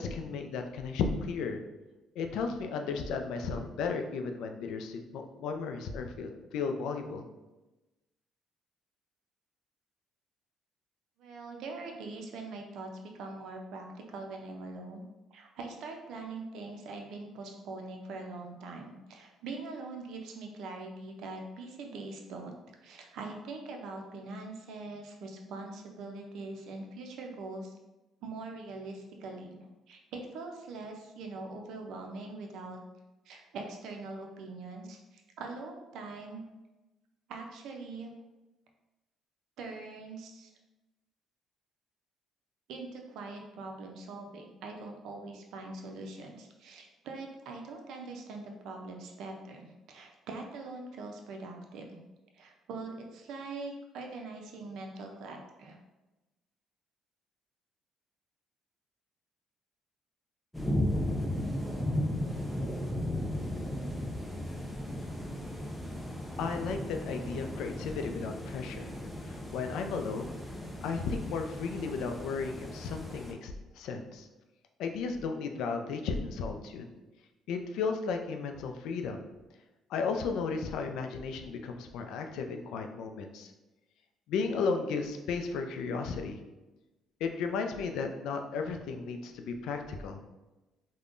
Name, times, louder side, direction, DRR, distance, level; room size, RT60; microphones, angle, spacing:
voice 1, 0.0-1.6 2.2-7.3 66.4-68.9 69.3-70.3 70.8-74.3 74.8-76.9 77.5-79.2 79.9-83.5 84.3-86.4 87.2-90.2, left 5 dB, 80° left, 5 dB, 0.3 m, -34 dB
voice 2, 11.2-12.9 13.1-15.0 15.3-22.6 22.8-27.7 28.2-32.8 33.3-36.6 37.3-38.2 39.6-40.5 42.7-52.0 52.3-55.8, right 3 dB, 75° right, 2 dB, 0.5 m, -43 dB
sound 1, 60.5-73.3, left 1 dB, 5° left, 0.5 m, -35 dB
3.5 x 2.1 x 2.5 m, 1.1 s
supercardioid pair, 75°, 0 cm